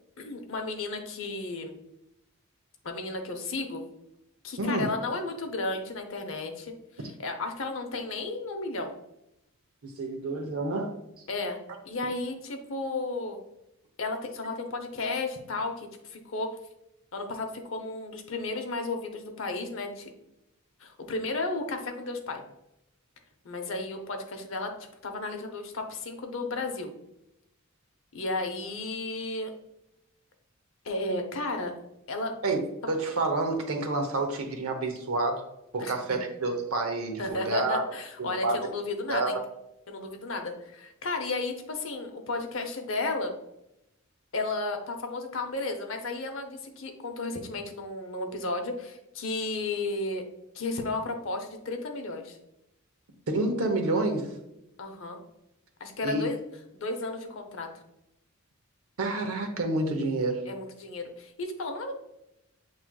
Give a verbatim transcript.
uma menina que, uma menina que eu sigo, que, cara, ela Hum, não é muito grande na internet. É, acho que ela não tem nem um milhão. de seguidores, aham. É. E aí, tipo, ela tem, só que ela tem um podcast e tal, que, tipo, ficou, ano passado ficou num dos primeiros mais ouvidos do país, né? Ti- O primeiro é o Café com Deus Pai. Mas aí o podcast dela, tipo, tava na lista dos top cinco do Brasil. E aí, é, cara, ela. Ei, tô te falando que tem que lançar o Tigrinho Abençoado, o café que Deus Pai divulgar, o Olha que eu não padre duvido nada, hein? divulgar. Eu não duvido nada. Cara, e aí, tipo assim, o podcast dela, ela tá famosa e tal, beleza. Mas aí ela disse que, contou recentemente num, num episódio, que, que recebeu uma proposta de trinta milhões. Trinta milhões? Aham. Acho que era dois, E, dois anos de contrato. caraca, é muito dinheiro. É muito dinheiro. E, tipo, ela não é.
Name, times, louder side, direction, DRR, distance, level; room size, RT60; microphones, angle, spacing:
voice 1, 0.2-1.8 2.8-3.8 4.4-6.7 7.2-8.9 11.3-11.6 11.9-13.4 14.0-16.6 17.1-20.1 20.8-22.4 23.4-24.7 25.0-26.9 28.1-29.5 30.8-31.8 32.1-32.4 35.8-36.2 37.2-39.4 39.9-43.4 44.3-50.2 50.5-52.4 54.8-55.2 55.8-56.4 56.7-57.7 60.5-61.9, left 2 dB, 65° left, 4 dB, 0.7 m, -33 dB
voice 2, 4.6-4.9 9.8-10.9 32.4-32.6 32.9-35.4 35.7-37.8 38.2-38.6 39.1-39.3 53.3-54.3 56.0-56.3 59.0-60.4, right 2 dB, 80° right, 4 dB, 0.8 m, -28 dB
7.1 x 3.1 x 2.2 m, 0.85 s
head